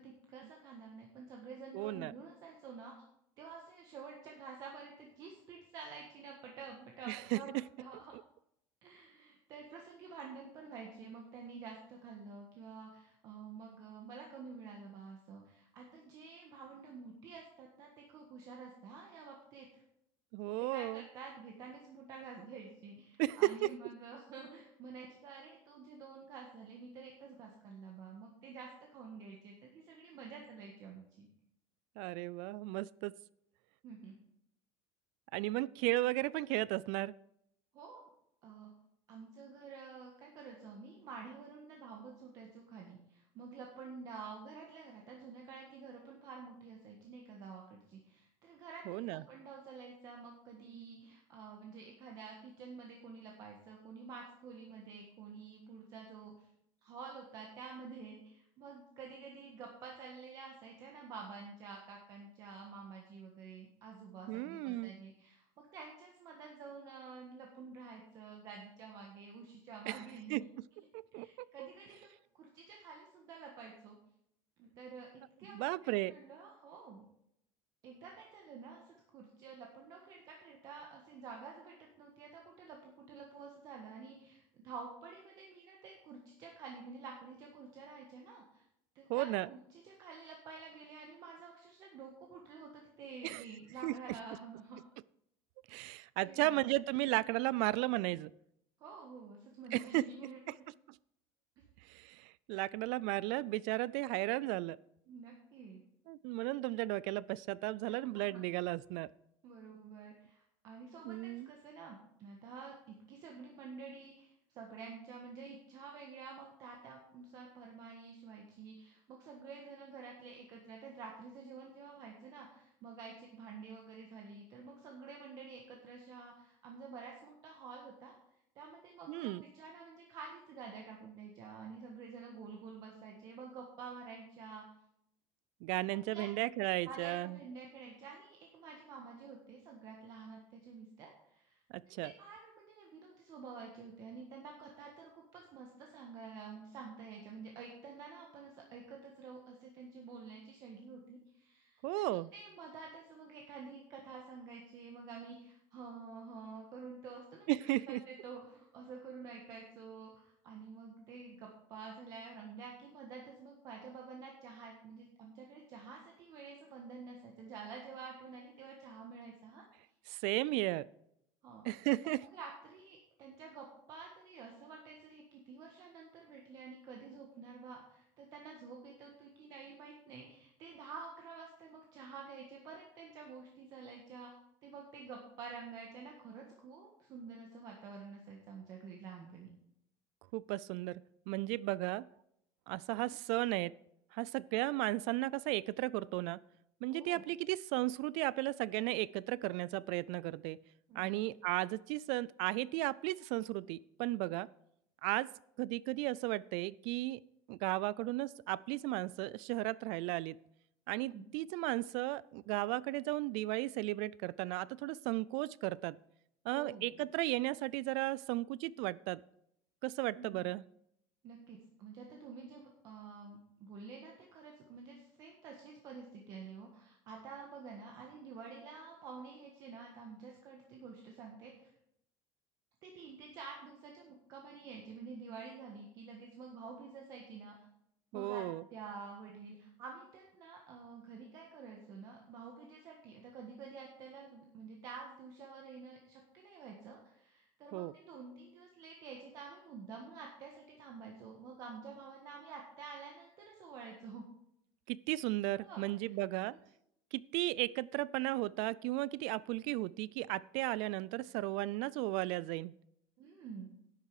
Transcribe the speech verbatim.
तितकासा खाणार नाही. पण सगळेजण हो जेव्हा ना. मिळून असायचो ना, तेव्हा असे शेवटच्या घासापर्यंत जी स्पीड चालायची ना पटप, पटप, पटप, पटप. त्या प्रसंगी भांडण पण व्हायचे. मग त्यांनी जास्त खाल्लं किंवा अ, मग अ, मला कमी मिळालं बा असं. आता जे भावंड मोठी असतात ना, ते खूप हुशार असतात हां, या बाबतीत. ते काय हो. करतात, घेतानाच मोठा घास घ्यायची आणि मग अ, म्हणायची का "अरे, तुझे दोन घास झाले, मी तर एकच घास खाल्ला बा." मग ते जास्त खाऊन घ्यायचे. तर ही सगळी मजा चालायची आमची. अरे वाह! मस्तच. हं, हं. आणि मग खेळ वगैरे पण खेळत असणार? हो. अ, आमचं घर अ, काय करायचो आम्ही माडीवरून ना धावत सुटायचो खाली. मग लपंडाव घरातल्या घरात. आता जुन्या काळातली घरं पण फार मोठी असायची नाही का गावाकडची. तर हो घरातच ना. लपंडाव चालायचा. मग कधी अ, म्हणजे एखाद्या किचनमध्ये कोणी लपायचं, कोणी माच खोलीमध्ये, कोणी पुढचा जो हॉल होता त्यामध्ये. मग कधी-कधी गप्पा चाललेल्या असायच्या ना बाबांच्या, काकांच्या, मामाजी वगैरे, आजोबा सगळे हं. बसायचे. मग त्यांच्याच मधात जाऊन अ, लपून राहायचं गादीच्या मागे, उशीच्या मागे. कधी-कधी तर खुर्चीच्या खाली सुद्धा लपायचो. तर अ, इतके आम्ही बापरे! खेळलो हो. एकदा काय झालं ना, असंच खुर्ची लपंडाव खेळता-खेळता अशी जागाच भेटत नव्हती. आता कुठे लपू, कुठे लपू असं झालं आणि धावपळीमध्ये मी ना ते खुर्चीच्या खाली म्हणजे लाकडीच्या खुर्च्या राहायच्या ना, तर हो त्या ना. खुर्चीच्या खाली लपायला गेले आणि माझं अक्षरशः डोकं फुटलं होतं तिथे ते लाकडाला. अच्छा, ते म्हणजे तुम्ही लाकडाला मारलं म्हणायचं. हो, हो. असंच म्हणता येईल. लाकडाला मारलं, बिचारं ते हैराण झालं. नक्कीच. म्हणून तुमच्या डोक्याला पश्चात्ताप झाला आणि ब्लड निघालं असणार. बरोबर. आणि सोबतच हं. कसं ना, आता इतकी सगळी मंडळी, सगळ्यांच्या म्हणजे इच्छा वेगळ्या, मग त्या त्यानुसार फर्माईश व्हायची. मग सगळेजण घरातले एकत्र आता रात्रीचं जेवण जेव्हा व्हायचं ना, मग आईची भांडी वगैरे झाली, तर मग सगळे मंडळी एकत्र अशा आमचा बराच मोठा हॉल होता. त्यामध्ये मग तो हं. बिछाना म्हणजे खालीच गाद्या टाकून द्यायच्या आणि सगळेजण गोल-गोल बसायचे. मग गप्पा मारायच्या. मग गाण्यांच्या त्या भेंड्या खेळायच्या. गाण्यांच्या भेंड्या खेळायच्या आणि एक माझे मामाजी होते, सगळ्यात लहान आत्याचे मिस्टर. तर अच्छा. ते फार म्हणजे विनोदी स्वभावाचे होते आणि त्यांना कथा तर खूपच मस्त सांगायला म्हणजे सांगता यायच्या. म्हणजे ऐकताना ना आपण असं ऐकतच राहू, असे त्यांची बोलण्याची शैली होती. हो. तर मग ते मधातच मग एखादी कथा सांगायचे. मग आम्ही हं, हं करून तो असतो ना टीव्हीमध्ये तो असं करून ऐकायचो. आणि मग ते गप्पा झाल्या, रंगल्या, की मधातच मग माझ्या बाबांना चहा म्हणजे आमच्याकडे चहासाठी वेळेचं बंधन नसायचं. ज्याला जेव्हा आठवण आली तेव्हा चहा मिळायचा हां. Same here. हां. तर मग रात्री त्यांच्या गप्पा तरी असं वाटायचं हे किती वर्षानंतर भेटले आणि कधी झोपणार बा? तर त्यांना झोप येत होती की नाही माहीत नाही. ते दहा अकरा वाजता मग चहा घ्यायचे, परत त्यांच्या गोष्टी चालायच्या. ते मग ते गप्पा रंगायच्या ना, खरंच खूप सुंदर असं वातावरण असायचं आमच्या घरी लहानपणी. खूपच सुंदर. म्हणजे बघा, असा हा सण आहे, हा सगळ्या माणसांना कसा एकत्र करतो ना, म्हणजे ती हो, आपली किती संस्कृती आपल्याला सगळ्यांना एकत्र करण्याचा प्रयत्न करते. आणि नक्कीच. आजची सण आहे ती आपलीच संस्कृती. पण बघा, आज कधी-कधी असं वाटतंय, की गावाकडूनच आपलीच माणसं शहरात राहायला आलीत आणि हं. तीच माणसं गावाकडे जाऊन दिवाळी सेलिब्रेट करताना आता थोडं संकोच करतात. अ, हो. एकत्र येण्यासाठी जरा संकुचित वाटतात. कसं वाटतं हं. बरं? नक्कीच. म्हणजे आता तुम्ही जे अ, बोलले ना, ते खरंच म्हणजे सेम तशीच परिस्थिती आली हो. आता बघा ना आणि दिवाळीला पाहुणे यायचे ना, आता आमच्याचकडची गोष्ट सांगते. ते तीन ते चार दिवसाच्या मुक्कामाने यायचे. म्हणजे दिवाळी झाली, की लगेच मग भाऊबीज असायची ना, मग हो. आत्या, वडील आम्ही त्यात ना अ, घरी काय करायचो ना, भाऊबीजेसाठी आता कधी-कधी आत्याला म्हणजे त्याच दिवसावर येणं शक्य नाही व्हायचं. तर हो. मग ते दोन तीन दिवस लेट यायचे, तर आम्ही मुद्दामून आत्यासाठी थांबायचो. मग आमच्या भावांना आम्ही आत्या आल्यानंतरच ओवाळायचो. किती सुंदर! हां. म्हणजे बघा, किती एकत्रपणा होता किंवा किती आपुलकी होती, की आत्या आल्यानंतर सर्वांनाच ओवाळल्या जाईल. हं.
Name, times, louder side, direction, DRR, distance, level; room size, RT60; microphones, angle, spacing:
voice 1, 0.0-2.9 3.4-7.5 7.8-8.1 8.8-19.8 20.6-31.3 33.8-34.1 37.7-38.0 38.4-38.7 39.1-56.5 56.8-70.5 70.8-70.9 71.1-72.0 72.3-74.0 74.6-77.0 77.8-88.6 88.9-94.8 95.7-96.6 98.8-100.4 101.6-101.7 105.1-105.8 107.8-108.4 109.4-128.1 128.5-134.6 136.1-136.3 136.8-141.6 141.9-157.5 157.9-169.6 171.4-171.6 172.3-184.3 184.6-189.5 196.9-197.2 200.9-201.1 211.0-211.2 216.5-217.0 220.1-220.4 221.2-231.7 232.8-237.5 238.1-238.4 238.7-254.2 255.5-255.8 256.4-256.6 263.2-263.7, right 5 dB, 40° right, 0 dB, 1.5 m, -50 dB
voice 2, 1.7-2.1 7.1-7.6 8.1-8.2 20.3-21.0 23.2-23.7 32.0-33.1 35.3-37.1 48.9-49.2 64.3-64.9 69.9-70.0 70.3-70.4 70.9-71.7 75.5-76.1 89.1-89.5 93.2-93.4 93.8-93.9 95.7-98.3 99.7-100.0 101.9-104.8 106.1-109.1 111.0-111.5 129.1-129.4 135.6-137.4 141.7-142.1 151.8-152.3 157.5-158.0 170.1-170.9 171.6-172.2 190.3-191.0 191.3-192.0 192.7-193.7 194.1-196.4 196.8-200.6 200.9-204.5 205.0-205.3 205.6-207.2 207.5-210.4 210.9-216.0 216.5-219.2 219.8-220.6 238.1-238.6 247.7-247.9 254.9-256.5 257.1-262.7, right 19 dB, 70° right, 22 dB, 0.4 m, -35 dB
11.0 x 8.8 x 4.8 m, 0.75 s
cardioid pair, 175°, 9 cm